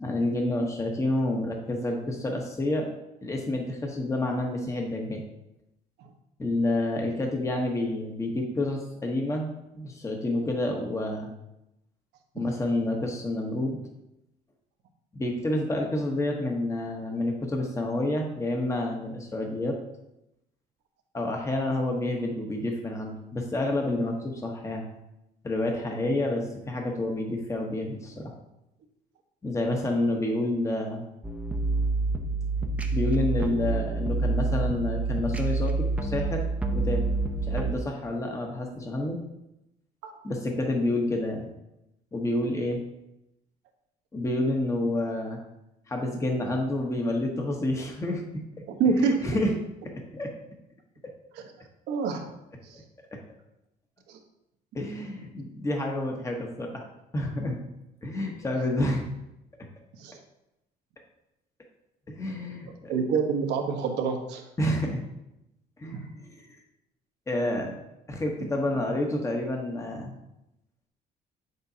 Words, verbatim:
الجن والشياطين ومركزة القصة الأساسية. الاسم التخسس ده معناه المسيح الدجال. ال- الكاتب يعني بي- بيجيب قصص قديمة للشياطين وكده و- ومثلا قصة النمرود، بيقتبس بقى القصص ديت من من الكتب السماوية يا إما من الإسرائيليات، أو أحيانا هو بيهبد وبيضيف من عنده، بس أغلب اللي مكتوب صح يعني. الروايات حقيقية بس في حاجات هو بيضيف فيها وبيهبد الصراحة. زي مثلا إنه بيقول بيقول إن ال- إنه كان مثلا كان ماسوني ساقط ساحر وتاب. مش عارف ده صح ولا لأ، ما بحثتش عنه، بس الكاتب بيقول كده يعني. وبيقول إيه؟ بيقول إنه آه، حابس جن عنده وبيمليه التفاصيل. دي حاجة مضحكة الصراحة. مش عارف ازاي. الكاتب متعاطي مخدرات. آه، آخر كتاب أنا قريته تقريبا آه،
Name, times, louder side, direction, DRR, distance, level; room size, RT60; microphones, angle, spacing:
voice 1, 0.0-2.9 3.2-5.2 6.4-9.5 9.7-11.3 12.3-13.8 15.1-19.8 21.1-24.8 25.4-28.3 29.4-31.0 32.9-36.4 36.7-37.0 37.4-39.2 40.2-41.5 42.1-42.8 44.1-45.4 45.9-48.2 48.8-49.5 49.8-50.3 53.1-53.2 54.7-56.8 57.1-57.6 58.0-59.1 62.1-62.9 64.6-65.0 65.8-66.1 67.3-67.7 68.1-70.1, left 1 dB, 15° left, 1 dB, 1.1 m, -29 dB
sound 1, 31.2-37.8, right 3 dB, 5° right, 0.6 m, -27 dB
voice 2, 40.0-40.4 48.7-49.2 51.3-51.5 51.9-52.2 52.6-52.8 54.1-54.2 60.0-60.2 62.9-64.4 65.9-66.1, right 5 dB, 85° right, 4 dB, 1.1 m, -27 dB
7.6 x 6.7 x 2.8 m, 0.88 s
cardioid pair, 110°, 17 cm